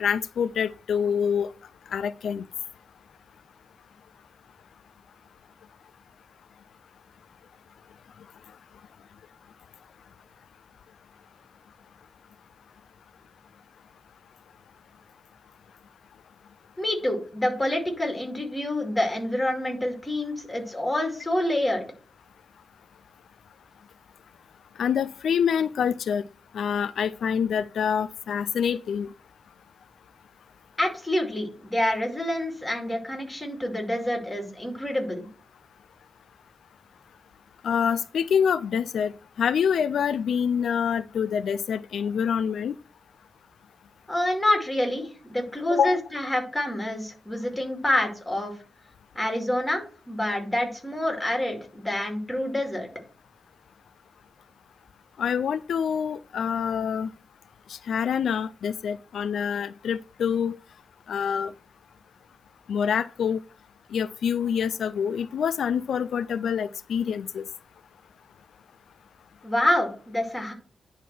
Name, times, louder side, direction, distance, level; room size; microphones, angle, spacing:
voice 1, 0.0-1.5 1.9-2.4 24.8-26.2 26.5-29.1 37.6-39.1 39.4-42.7 45.7-46.0 55.2-57.1 57.7-60.5 61.1-61.5 62.7-63.4 63.9-67.5, left 7 dB, 85° left, 0.3 m, -26 dB
voice 2, 16.8-21.8 30.8-35.3 44.1-48.5 49.1-52.9 69.4-70.5, left 1 dB, 10° left, 2.3 m, -27 dB
10.5 x 3.6 x 6.1 m
wide cardioid pair, 125°, 0 cm